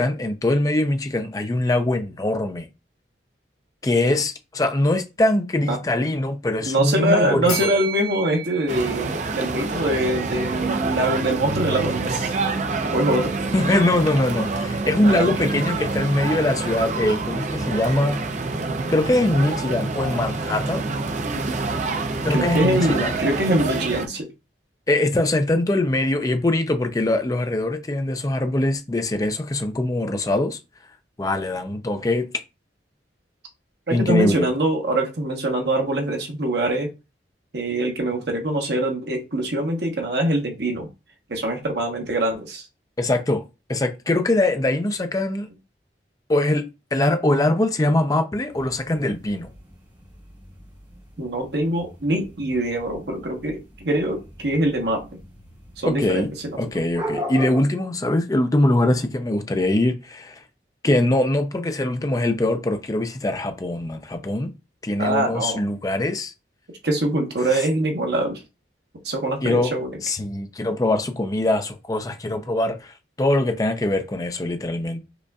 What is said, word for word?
en todo el medio de Michigan hay un lago enorme que es, o sea, no es tan Ah, cristalino, pero es no muy será, no será bonito. el mismo este, de- el mito de, de la- del monstruo del lago Ness. O es otro. No, no, no, no. Es un Ah, lago ok. pequeño que está en medio de la ciudad, eh, ¿cómo es que se llama? Creo que es en Michigan o en Manhattan. Creo que Creo es en que es en, Michigan. creo que es en Michigan, sí. Eh, Está, o sea, está en todo el medio y es bonito porque lo- los alrededores tienen de esos árboles de cerezos que son como rosados. Guau, le dan un toque Ahora que estás increíble. mencionando, ahora que estás mencionando árboles de esos lugares, eh, el que me gustaría conocer exclusivamente de Canadá es el de pino, que son extremadamente grandes. Exacto, exacto. Creo que de, de ahí nos sacan, o el, el, ar- o el árbol se llama maple o lo sacan del pino. No tengo ni idea, bro, pero creo que, creo que es el de Maple. Son Ok, diferentes, si no estoy ok, mal. ok. Y de último, ¿sabes? El último lugar así que me gustaría ir, que no, no porque sea el último es el peor, pero quiero visitar Japón, man. Japón tiene Ah, unos no. lugares. Es que su cultura es inigualable. Eso es una experiencia Quiero, única. sí, quiero probar su comida, sus cosas, quiero probar todo lo que tenga que ver con eso, literalmente.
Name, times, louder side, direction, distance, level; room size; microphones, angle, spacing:
voice 1, 0.0-2.7 3.8-7.7 13.5-18.2 18.9-20.9 22.2-23.2 24.9-30.6 31.2-32.3 33.9-34.5 43.0-43.4 43.7-45.5 46.3-49.5 55.8-56.3 56.6-60.4 60.8-64.5 64.8-66.3 67.5-67.6 69.4-69.7 70.0-72.8 73.2-75.0, left 1 dB, 20° left, 0.4 m, -22 dB
voice 2, 6.7-12.3 12.9-13.4 15.0-15.5 22.3-24.3 33.9-36.9 37.5-40.9 41.3-42.6 51.2-55.0 55.8-56.3 65.0-65.6 66.8-68.4 69.0-69.9, right 1 dB, 70° right, 1.0 m, -23 dB
Bell, 7.5-9.8, right 3 dB, 55° left, 1.8 m, -33 dB
Ext Large Crowd at Sunnyside Pool, 8.7-24.1, right 3 dB, 40° right, 0.5 m, -27 dB
sound 1, 48.5-57.6, equal, 25° right, 1.3 m, -38 dB
4.9 x 2.5 x 2.3 m
head